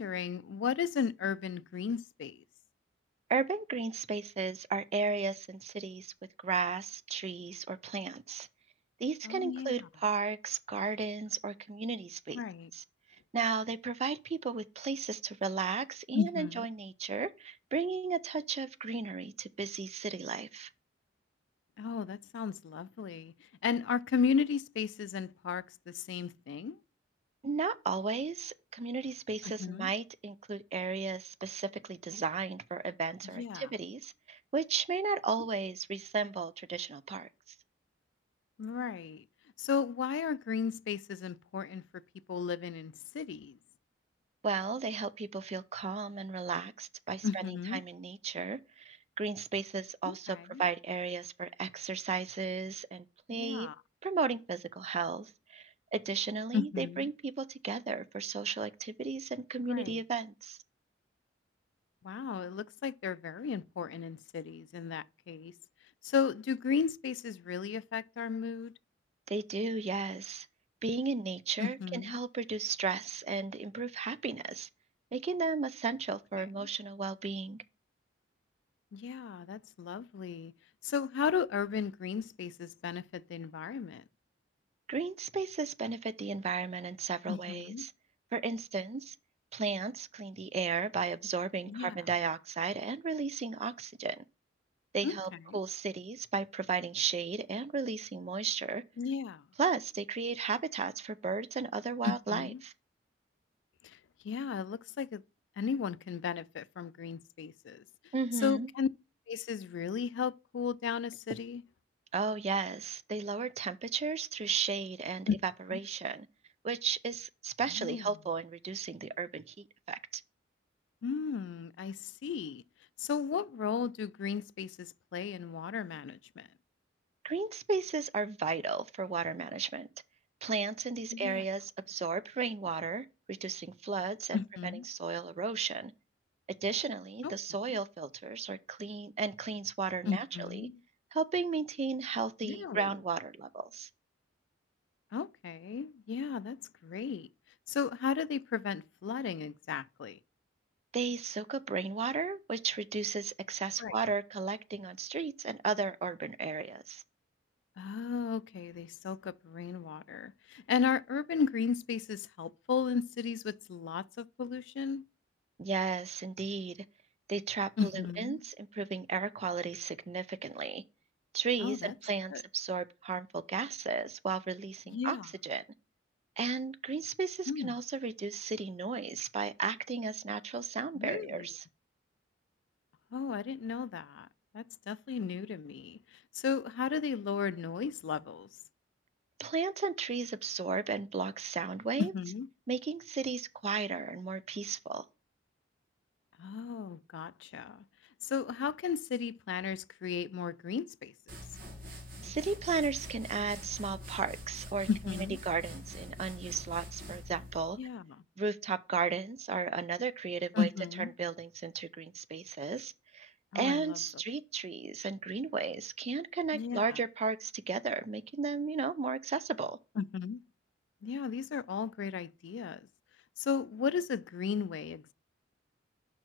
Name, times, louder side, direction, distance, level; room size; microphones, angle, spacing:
voice 1, 0.0-2.4 9.2-9.9 12.3-12.7 16.1-16.7 21.8-23.3 23.6-26.8 29.4-29.9 33.3-33.7 38.6-39.2 39.6-41.8 42.3-43.6 47.2-47.8 50.0-50.6 53.3-53.8 56.5-57.1 59.7-60.0 62.0-65.5 66.0-68.7 71.6-72.2 78.9-80.5 80.8-84.0 87.3-87.9 91.7-92.0 95.0-95.2 95.5-95.6 99.0-99.4 102.0-102.6 103.8-104.0 104.2-105.2 105.6-107.8 108.4-108.9 109.3-111.6 115.3-115.4 117.8-118.0 121.0-122.6 123.0-126.5 131.1-131.4 134.3-134.8 137.2-137.3 137.7-137.8 140.1-140.8 142.4-142.9 145.1-146.6 146.8-147.3 147.7-150.2 153.8-153.9 157.8-165.0 167.8-168.4 171.6-171.9 172.3-172.4 174.9-175.3 177.5-177.7 181.0-181.5 183.1-184.3 184.5-186.0 186.3-188.5 192.0-192.5 196.4-197.8 198.2-201.1 204.9-205.4 207.8-208.2 210.5-211.1 213.5-214.0 216.5-216.9 220.0-220.4 221.0-222.8 223.4-225.1, left 6 dB, 75° left, 0.3 m, -35 dB
voice 2, 3.3-6.1 6.4-8.5 9.0-12.4 12.7-12.8 13.3-20.7 27.4-37.3 44.4-53.7 54.0-60.6 69.3-70.5 70.8-74.7 75.1-77.6 84.9-87.9 88.3-89.1 89.5-94.2 94.9-98.8 99.6-102.7 108.1-108.7 112.1-116.3 116.6-120.2 127.2-129.9 130.4-135.9 136.6-140.7 141.1-143.9 150.9-157.0 165.6-166.8 167.3-170.8 171.3-175.6 176.4-181.6 189.4-192.1 192.7-195.0 202.2-207.8 208.4-210.7 211.2-219.8, right 5 dB, 35° right, 0.4 m, -34 dB
sound 1, 201.3-207.8, left 1 dB, 50° right, 1.7 m, -46 dB
5.6 x 4.5 x 6.0 m
head